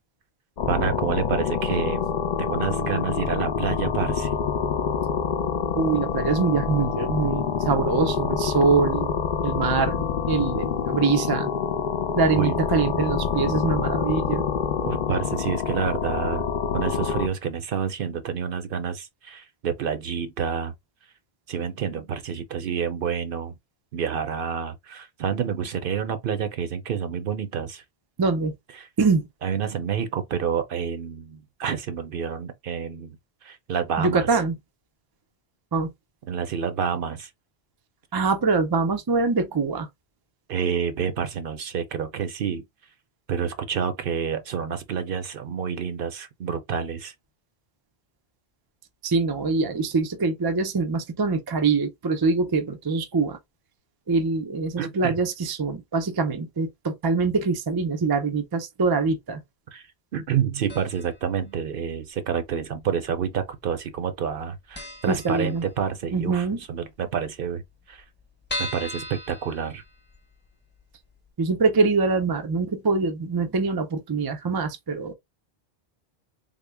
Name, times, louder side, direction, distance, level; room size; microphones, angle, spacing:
sound 1, 0.6-17.3, left 6 dB, 55° left, 0.6 m, -26 dB
voice 1, 0.7-2.1 2.4-4.3 12.3-12.6 14.8-16.5 16.7-20.7 21.5-23.5 23.9-27.8 28.8-28.9 29.4-33.2 33.4-34.3 36.3-37.3 40.5-42.7 43.3-47.1 54.8-55.2 59.7-67.6 67.9-68.0 68.6-69.8, right 7 dB, 65° right, 0.8 m, -28 dB
voice 2, 5.7-9.1 9.4-11.5 12.2-14.4 28.2-28.5 29.0-29.3 34.0-34.5 35.7-35.9 38.1-39.9 49.0-53.4 54.1-59.4 65.1-65.6 66.1-66.6 71.4-75.1, right 4 dB, 35° right, 0.4 m, -24 dB
sound 2, 60.7-61.2 61.5-61.6 62.5-63.2 63.5-63.7 63.9-64.0 64.4-64.5 64.7-66.1 66.4-66.5 66.8-66.9 67.1-67.2 67.7-70.3 70.8-70.9 71.2-71.3, left 1 dB, 10° left, 0.7 m, -37 dB
3.7 x 2.1 x 3.3 m
omnidirectional pair, 1.1 m